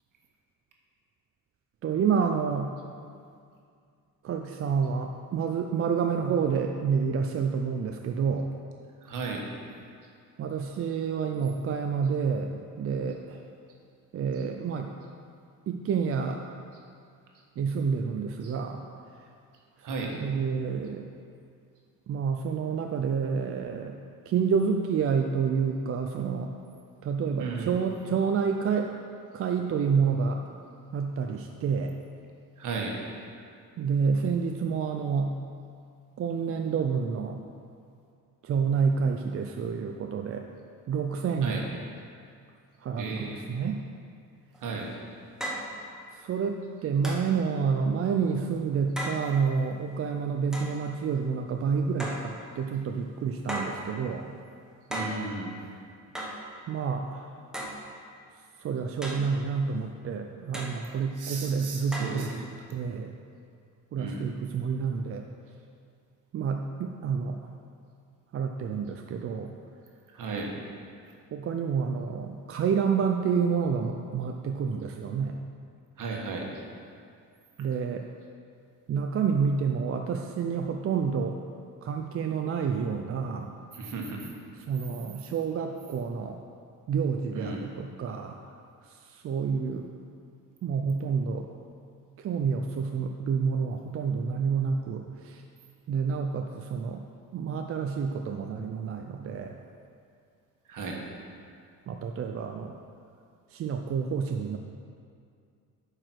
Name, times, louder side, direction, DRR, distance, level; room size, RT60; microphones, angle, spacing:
voice 1, 1.8-2.7 4.2-8.5 10.4-13.4 14.1-14.9 15.7-16.4 17.6-18.9 20.1-21.1 22.1-23.9 24.3-26.5 27.0-28.9 29.3-30.4 30.9-31.9 33.8-35.3 36.2-37.4 38.4-40.5 40.9-41.8 42.8-43.8 46.1-54.4 56.7-57.4 58.6-62.3 62.7-63.1 63.9-65.2 66.3-67.5 68.3-69.6 71.3-75.4 77.6-78.0 78.9-81.3 81.8-83.5 84.7-86.4 86.9-88.5 88.8-89.9 90.6-91.5 92.2-95.4 95.9-97.0 97.3-99.6 101.9-102.8 103.5-104.6, right 6 dB, 40° right, 3 dB, 0.4 m, -29 dB
voice 2, 9.0-9.5 18.4-18.5 19.8-20.2 27.4-27.7 32.6-33.0 41.4-41.6 43.0-43.4 44.6-44.9 54.9-55.5 61.2-62.5 64.0-64.2 70.1-70.5 76.0-76.5 83.7-84.3 87.3-87.6 100.7-101.0, right 4 dB, 65° right, 0 dB, 1.4 m, -35 dB
sound 1, 44.5-44.6 45.4-45.7 47.0-47.3 49.0-49.2 50.5-50.8 52.0-52.3 53.5-53.8 54.9-55.2 56.1-56.4 57.5-57.8 59.0-59.3 60.5-60.8 61.9-62.2, equal, ahead, 1.1 m, -35 dB
9.0 x 4.9 x 5.9 m, 2.3 s
cardioid pair, 145°, 35 cm